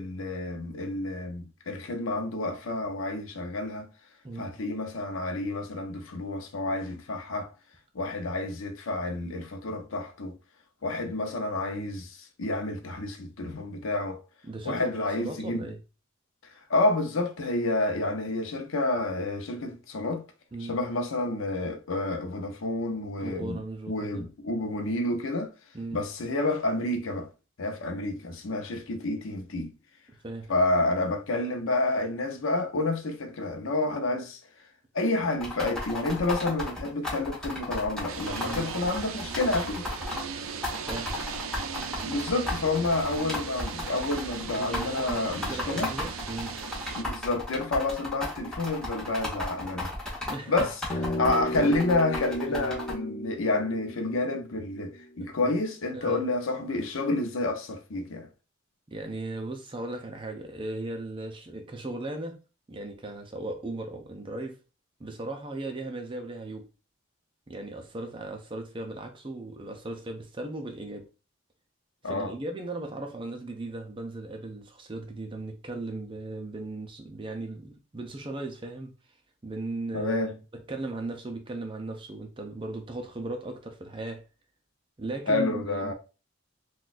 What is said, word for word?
ال ال الخدمة عنده واقفة وعايز يشغلها، مم. فهتلاقيه مثلا عليه مثلا دي فلوس فهو عايز يدفعها. واحد عايز يدفع ال- الفاتورة بتاعته. واحد مثلا عايز يعمل تحديث للتليفون بتاعه. ده شركة واحد عايز اتصالات ولا يجيب. ايه؟ اه بالظبط، هي يعني هي شركة آه، شركة اتصالات مم. شبه مثلا آه، آه، فودافون و- وأورنج و- وكده. ومونيل وكده. مم. بس هي بقى في أمريكا بقى، هي في أمريكا اسمها شركة اي تي ام تي. فاهم. فأنا بتكلم بقى الناس بقى ونفس الفكرة اللي هو واحد عايز أي حاجة. ف يعني أنت مثلا لما بتحب تكلم خدمة العملاء يعني أنت بتكون عندك مشكلة أكيد. صح. بالظبط، فهم أول ما أول ما يبقى بيدوروا على عندنا مشكلة مشكلة. عندك. مم. بالظبط يرفع راس بقى التليفون ويفضل بقى يزعق لنا. بس آه، خلينا خلينا في ال- يعني في الجانب ال- الكويس. انت قول لي يا صاحبي الشغل ازاي اثر فيك يعني. يعني بص هقول لك على حاجة، هي الش- كشغلانة يعني كسواق أوبر أو إندرايف، بصراحة هي ليها مزايا وليها عيوب. يعني أثرت أثرت فيها بالعكس وأثرت فيها بالسلب وبالإيجاب. في اه الإيجابي إن أنا بتعرف على ناس جديدة، بنزل أقابل شخصيات جديدة، بنتكلم ب... بن... يعني بنسوشيالايز، فاهم. بن... تمام. بتكلم عن نفسه وبيتكلم عن نفسه، وأنت برضو بتاخد خبرات أكتر في الحياة. حلو لكن ده.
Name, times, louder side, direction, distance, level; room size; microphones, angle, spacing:
voice 1, 0.0-3.9 4.4-7.5 7.9-10.4 10.8-14.2 14.6-15.7 16.7-20.2 20.6-23.6 23.9-25.5 25.9-27.3 27.6-29.7 30.5-34.4 34.9-39.8 42.0-45.9 46.9-49.9 50.5-50.7 51.2-58.3 72.0-72.3 79.9-80.3 85.3-85.9, left 2 dB, 80° left, 0.6 m, -29 dB
voice 2, 14.5-15.8 20.5-20.8 23.2-24.3 25.7-26.0 30.2-30.5 38.4-38.7 40.9-41.1 44.6-46.6 50.3-50.7 51.5-51.8 52.5-52.7 55.2-55.6 55.9-56.2 58.9-62.4 62.7-64.6 65.0-66.7 67.5-71.1 72.0-78.9 79.4-80.2 80.5-84.2 85.0-85.9, right 2 dB, 25° right, 0.5 m, -37 dB
typing on a braille'n speak, 35.4-40.2 40.6-52.9, left 2 dB, 5° left, 1.0 m, -35 dB
sound 1, 38.1-47.0, right 6 dB, 80° right, 0.4 m, -38 dB
sound 2, 50.9-55.4, equal, 40° left, 0.6 m, -34 dB
3.9 x 2.3 x 2.5 m
head